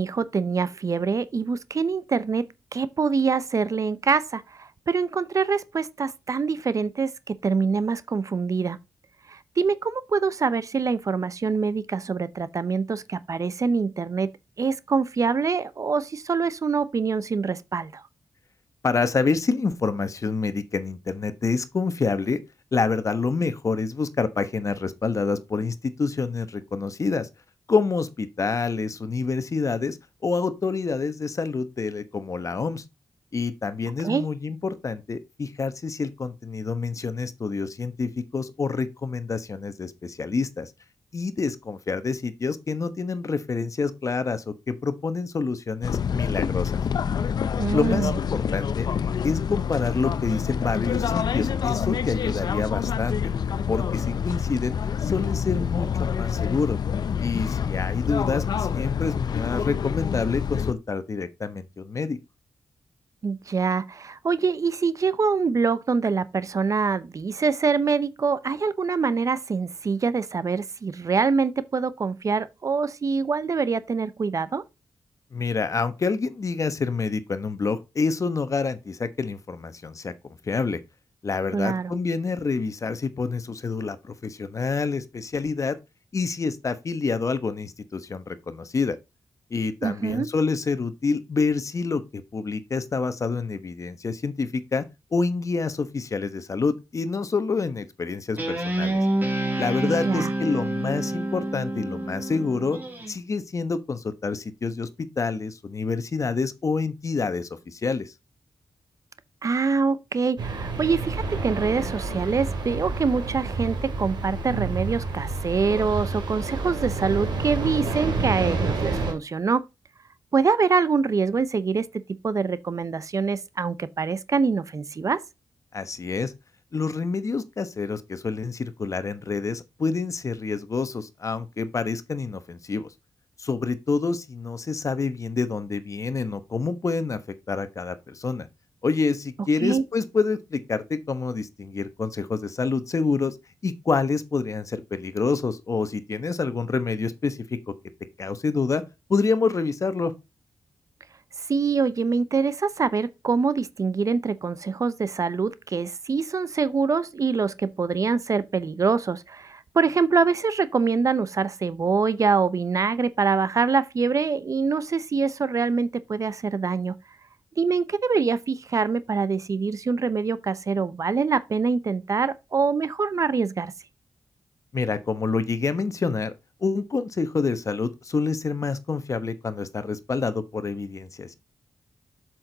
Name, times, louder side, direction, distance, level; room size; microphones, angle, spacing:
voice 1, 0.0-8.8 9.3-14.3 14.6-18.0 34.0-34.3 47.6-48.2 63.2-74.6 81.5-82.0 89.8-90.3 99.8-100.3 109.4-119.6 120.3-125.2 139.6-139.8 151.5-167.0 167.6-173.7, right 5 dB, 50° right, 0.7 m, -25 dB
voice 2, 18.8-22.4 22.7-27.3 27.7-30.0 30.2-32.8 33.3-40.7 41.1-46.7 47.7-48.9 49.2-53.2 53.7-56.8 57.2-62.2 75.3-80.1 80.4-80.8 81.2-85.8 86.1-89.0 89.5-94.8 95.1-99.0 99.6-102.8 103.1-108.1 125.7-126.3 126.7-132.9 133.4-137.2 137.5-138.5 138.8-143.3 143.6-147.4 148.2-148.8 149.1-150.1 174.7-176.3 176.6-181.3, left 4 dB, 45° left, 1.1 m, -27 dB
sound 1, 45.8-60.7, left 7 dB, 70° left, 0.6 m, -27 dB
Guitar, 98.4-103.1, right 1 dB, 25° right, 2.6 m, -27 dB
sound 2, 110.4-119.1, right 3 dB, 80° right, 2.5 m, -29 dB
7.7 x 6.2 x 3.9 m
cardioid pair, 85°, 7 cm